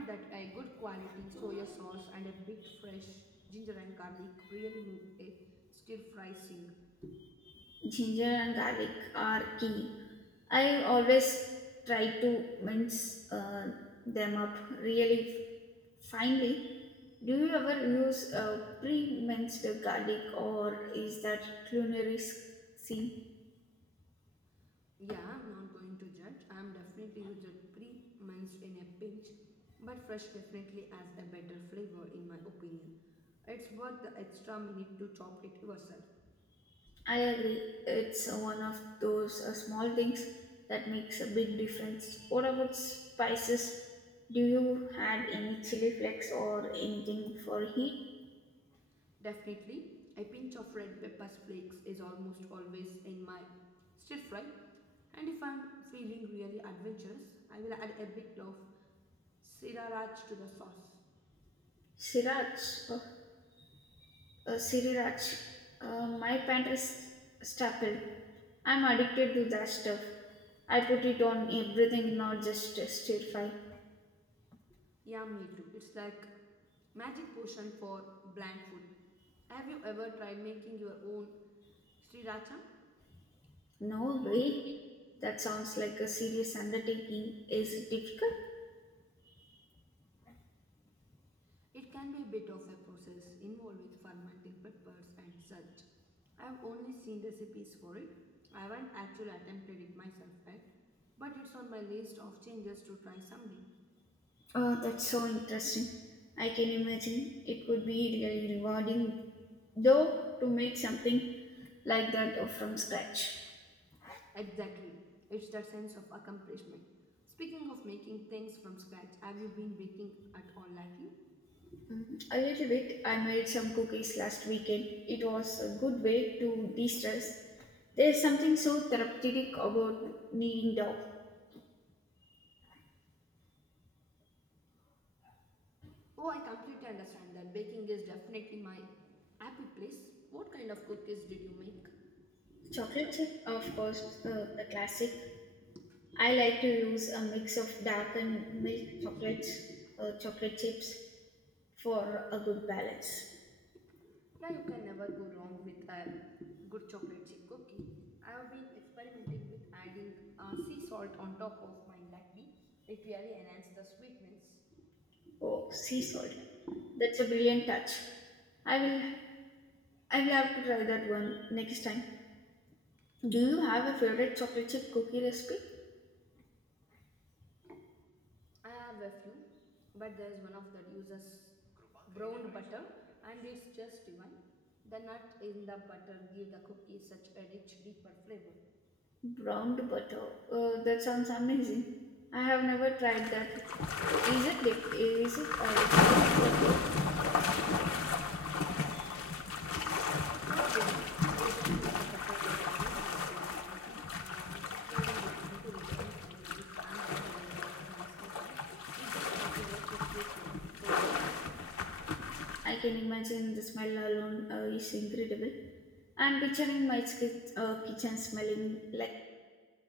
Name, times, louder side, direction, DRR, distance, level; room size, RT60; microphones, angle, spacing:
voice 1, 0.0-5.4 5.7-6.7 7.0-7.2 25.0-29.4 29.8-32.9 33.4-36.0 49.2-53.5 54.0-54.6 55.1-58.6 59.4-61.0 75.0-76.3 76.9-78.9 79.5-81.3 82.0-82.7 84.1-84.8 91.7-95.7 96.4-98.2 98.5-100.7 101.2-103.7 114.3-115.0 115.3-116.8 117.4-121.2 121.6-121.9 136.1-143.1 143.6-145.1 145.6-146.2 148.0-150.0 150.2-150.4 153.7-162.5 162.9-164.6 165.2-166.9 177.6-177.8 178.6-179.5 179.9-181.5 181.8-184.4 184.8-188.6 200.1-208.6 209.0-211.5, equal, 10° right, 1 dB, 0.8 m, -48 dB
voice 2, 7.7-9.9 10.5-11.4 11.9-13.7 14.1-15.4 16.0-16.9 17.2-22.3 22.9-23.1 37.0-40.3 40.7-43.7 44.3-47.9 62.0-63.1 63.6-63.7 64.0-64.2 64.5-65.4 65.8-67.1 67.4-68.0 68.6-70.1 70.7-73.5 83.8-84.6 85.2-88.3 104.5-105.9 106.4-109.2 109.8-110.1 110.4-111.2 111.6-113.4 114.0-114.2 121.9-122.0 122.3-127.3 127.9-131.0 132.7-132.8 142.7-144.0 144.3-144.5 144.7-145.1 146.2-148.8 149.2-149.6 150.0-151.0 151.8-153.2 165.4-166.1 167.0-168.0 168.6-169.2 170.1-172.0 173.2-175.6 189.2-191.8 192.3-193.6 194.2-196.7 198.9-199.2 212.6-215.5 216.2-219.1, left 1 dB, 15° left, 1 dB, 0.3 m, -33 dB
sound 1, 193.1-212.9, left 4 dB, 65° left, 0.5 m, -34 dB
15.5 x 8.3 x 2.3 m, 1.5 s
head